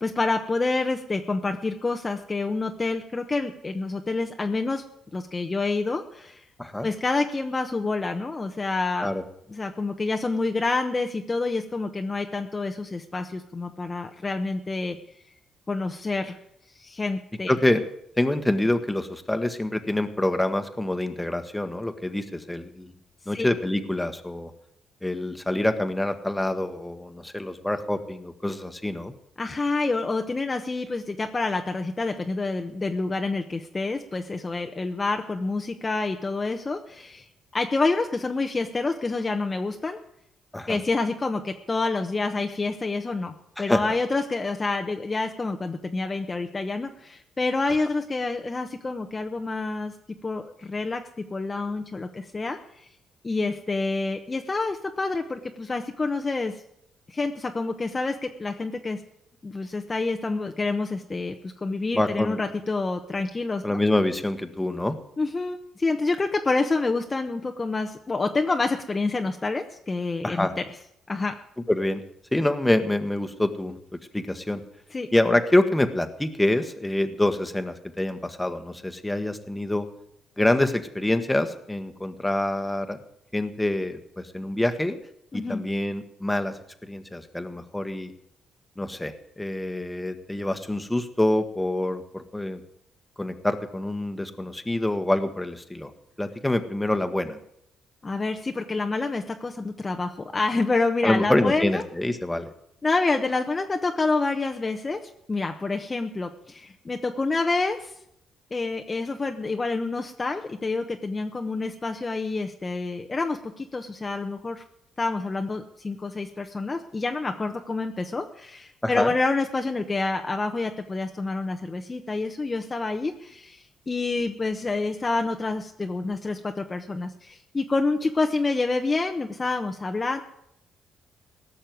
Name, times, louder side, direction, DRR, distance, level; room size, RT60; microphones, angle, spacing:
voice 1, 0.0-4.8 5.1-6.4 6.8-9.1 9.5-15.0 15.7-16.4 16.7-17.5 23.3-23.5 29.4-37.3 37.5-40.0 40.7-49.9 50.2-52.9 53.2-56.6 57.1-59.0 59.4-63.6 65.2-70.5 71.1-71.3 74.9-75.1 85.3-85.6 98.0-101.8 102.8-107.9 108.5-114.6 115.0-130.2, left 3 dB, 25° left, 5 dB, 1.0 m, -28 dB
voice 2, 17.5-17.8 18.2-22.9 23.3-24.5 25.0-29.1 40.5-40.8 43.6-43.8 61.9-62.4 63.6-65.0 70.2-70.5 71.7-72.0 72.3-73.8 74.1-74.6 75.1-79.9 80.4-83.0 83.3-85.0 85.3-88.1 88.8-92.6 93.2-95.9 96.2-97.4 101.0-102.5 118.8-119.1, left 1 dB, 10° left, 8 dB, 1.4 m, -26 dB
17.0 x 6.6 x 9.3 m, 0.76 s
cardioid pair, 90°, 0 cm